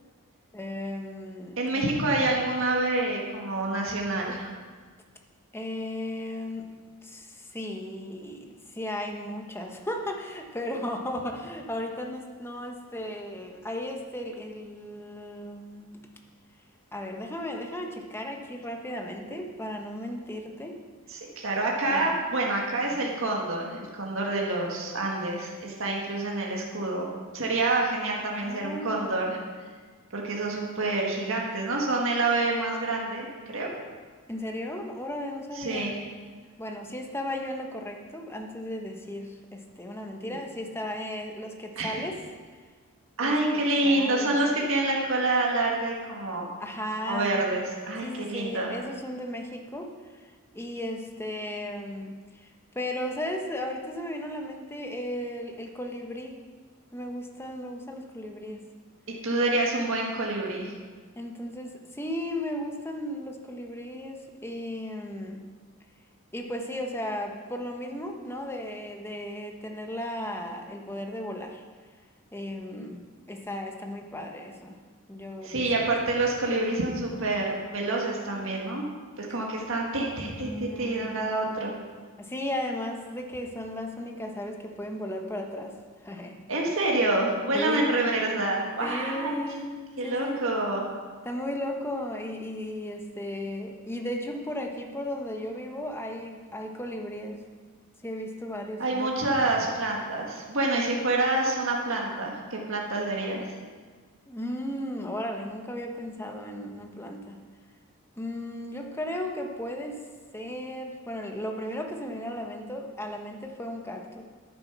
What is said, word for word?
Em, ¿En México hay algún ave como nacional? em, sí, sí hay muchas, pero ahorita no, es- no, este, hay este, el, a ver, déjame, déjame checar aquí rápidamente para no mentirte. Sí, claro, acá, Ah, bueno, acá es el cóndor, el cóndor de los Andes, está incluso en el escudo. Sería genial también ser un cóndor, ah, porque son súper gigantes, ¿no? Son el ave más grande, creo. ¿en serio? Ahora no sabía. Sí, Bueno, sí estaba yo en lo correcto, antes de decir este, una mentira, sí estaba en los quetzales, los ay, qué lindo. Son los quetzales. que tienen la cola larga y como, como Ajá, verdes. sí, Ay, sí, qué lindo. sí, esos son de México. Y este, pero, ¿sabes? Ahorita se me vino a la mente el, el colibrí. Me gustan, me gustan los colibríes. Y tú serías un buen colibrí. Entonces, sí, me gustan los colibríes. Y, mm, y pues sí, o sea, por lo mismo, ¿no? De, de tener la, el poder de volar. Em, está, está muy padre eso. Yo, yo Sí, y siento. aparte los colibríes son súper veloces también, ¿no? Pues como que están ti, ti, ti, ti, ti, de un lado a otro. Sí, además de que son las únicas aves que pueden volar para atrás. ¿En serio? Vuelan en Sí, reversa. ¡Wow! sí, ¡Qué sí, sí. loco! Está muy loco y, y, este y de hecho por aquí por donde yo vivo hay hay colibríes. Sí he visto varios Hay ya. muchas plantas. Bueno, y si fueras una planta, ¿qué planta serías? Mmm, órale, nunca había pensado en una planta. Mm, yo creo que puede ser, bueno, lo primero que se me vino a la mente, a la mente fue un cactus.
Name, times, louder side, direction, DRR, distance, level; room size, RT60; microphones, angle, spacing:
voice 1, 0.5-1.9 5.5-6.7 7.0-16.0 16.9-20.8 21.9-22.2 28.3-29.3 34.3-36.0 36.6-42.2 43.2-43.3 43.8-44.4 46.6-47.3 48.0-56.3 56.9-58.6 61.2-65.4 66.3-71.6 72.3-73.0 73.3-74.8 75.1-75.9 80.1-81.1 82.2-85.7 86.0-86.4 87.5-88.1 88.8-89.8 90.0-90.4 91.2-97.4 98.0-99.1 104.3-107.4 108.2-110.0 110.3-114.2, left 1 dB, 10° left, 2 dB, 1.2 m, -35 dB
voice 2, 1.6-4.5 21.1-27.1 27.3-29.4 30.1-33.7 35.5-36.0 41.8-42.0 43.2-46.5 47.1-48.8 59.2-60.7 75.4-78.8 79.2-81.8 86.5-89.3 90.0-90.9 98.8-103.5, right 2 dB, 65° right, -2 dB, 1.9 m, -27 dB
9.9 x 8.9 x 6.1 m, 1.5 s
head